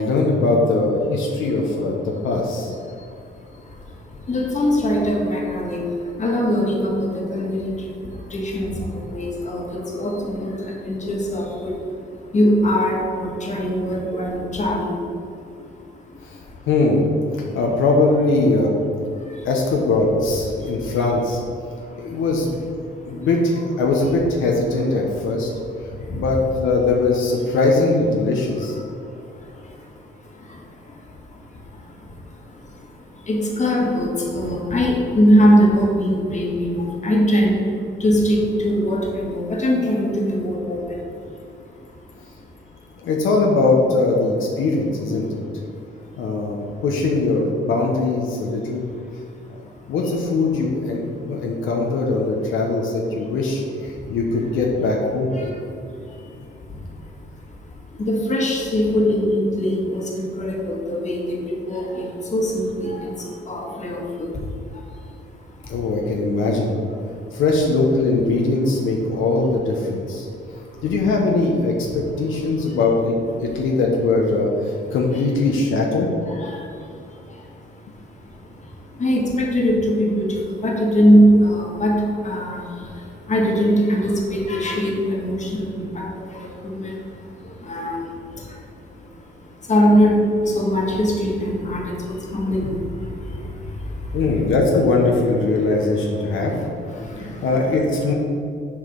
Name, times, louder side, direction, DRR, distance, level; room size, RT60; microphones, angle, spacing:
voice 1, 0.0-2.7 16.2-17.1 17.3-18.7 19.4-21.4 22.0-22.6 23.0-25.5 26.1-28.8 43.0-45.4 46.2-48.9 49.5-49.6 49.9-55.3 65.7-66.7 67.3-70.3 70.8-73.1 73.4-76.1 94.1-96.5 97.2-98.1, left 3 dB, 80° left, -1 dB, 1.0 m, -21 dB
voice 2, 2.9-16.7 17.4-17.6 19.1-19.5 20.6-20.9 21.7-22.2 22.9-23.3 25.8-26.2 28.8-42.4 42.9-43.0 45.7-46.6 49.4-49.7 53.9-54.2 55.3-55.5 55.8-65.7 67.1-67.4 70.2-70.8 76.3-94.5 96.3-97.7, equal, 35° left, -1 dB, 1.7 m, -23 dB
7.1 x 4.9 x 5.2 m, 2.5 s
cardioid pair, 90°, 20 cm